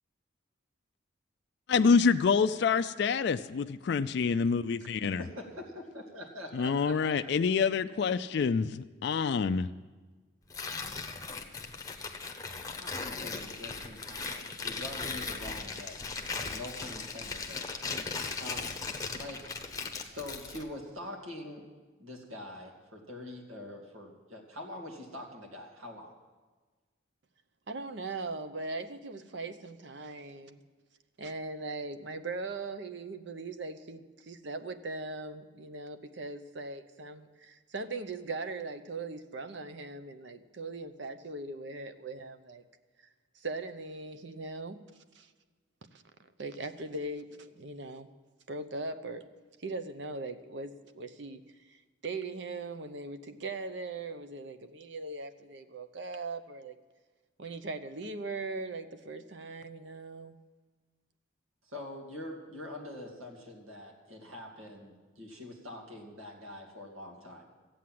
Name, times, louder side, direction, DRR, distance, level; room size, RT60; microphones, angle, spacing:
voice 1, 1.7-5.2 6.5-9.7, left 5 dB, 55° left, 10 dB, 0.3 m, -27 dB
voice 2, 4.8-5.5 5.9-7.1 12.8-16.0 16.3-17.7 18.4-18.8 19.1-19.5 20.0-21.7 22.0-26.1 61.7-67.4, left 1 dB, 90° right, 0 dB, 2.4 m, -44 dB
Tearing, 10.5-20.7, left 4 dB, 15° left, 0.8 m, -38 dB
voice 3, 27.7-30.6 31.2-42.6 43.3-44.8 45.1-45.3 45.9-46.0 46.4-48.1 48.5-49.3 49.6-56.8 57.4-60.4, right 3 dB, 60° right, 10 dB, 0.7 m, -40 dB
14.0 x 8.5 x 7.6 m, 1.3 s
head